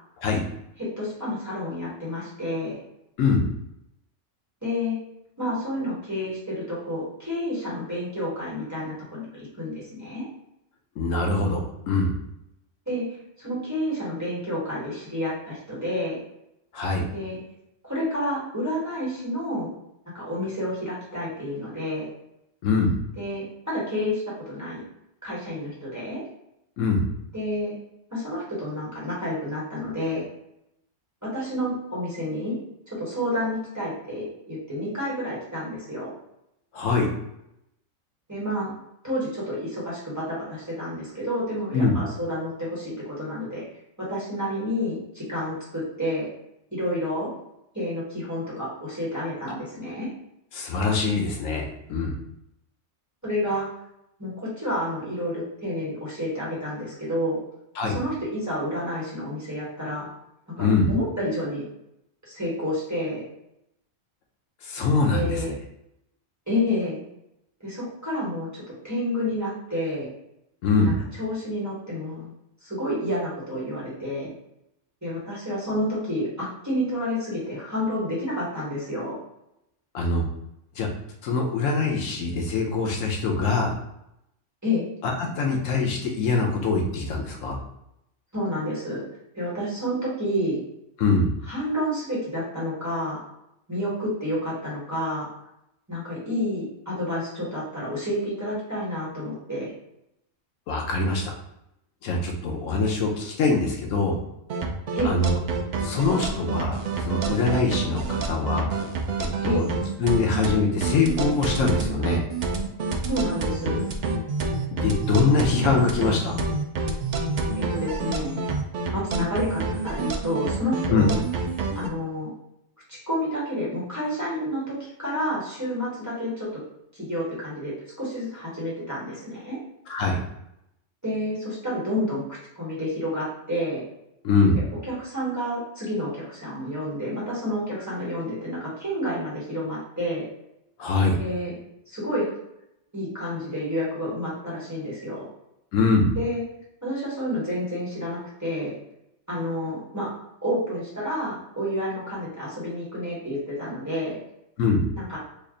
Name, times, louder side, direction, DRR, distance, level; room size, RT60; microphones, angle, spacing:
voice 1, 0.8-2.8 4.6-5.0 5.4-10.3 12.9-16.2 17.1-17.4 17.8-19.7 20.1-22.1 23.2-24.8 25.2-26.2 27.3-27.7 28.1-30.2 31.2-32.5 32.9-36.1 38.3-38.7 39.0-43.6 44.0-46.3 46.7-47.3 47.7-50.1 53.2-53.7 54.2-57.4 57.8-60.1 60.6-61.6 62.3-63.2 65.1-65.5 66.5-67.0 67.6-70.1 70.8-72.3 72.6-74.3 75.0-79.1 84.6-84.8 88.3-89.0 89.3-90.6 91.4-93.2 93.7-95.3 95.9-99.7 104.9-105.2 109.4-109.7 113.1-113.8 117.5-118.4 118.9-121.1 121.7-122.3 122.9-126.6 126.9-129.6 131.0-132.2 132.5-133.8 134.9-140.3 141.2-141.5 141.9-142.3 142.9-145.2 146.1-146.4 146.8-148.7 149.3-150.1 150.4-154.2 154.9-155.2, left 1 dB, 15° right, -8 dB, 1.3 m, -29 dB
voice 2, 11.0-12.1 16.7-17.0 22.6-23.0 26.8-27.0 36.7-37.1 41.7-41.9 50.5-52.1 57.8-58.0 60.6-60.9 64.6-65.5 70.6-71.0 79.9-80.2 80.8-80.9 81.2-83.8 85.0-87.6 91.0-91.3 100.7-101.3 102.0-104.2 105.0-105.4 105.8-108.6 109.2-109.6 110.0-112.2 114.7-116.4 120.9-121.1 129.9-130.2 134.2-134.6 140.8-141.2 145.7-146.1 154.6-154.9, left 4 dB, 80° left, 1 dB, 1.0 m, -23 dB
sound 1, 104.5-121.9, right 3 dB, 75° right, 0.4 m, -28 dB
3.2 x 2.4 x 3.7 m, 0.81 s
omnidirectional pair, 1.3 m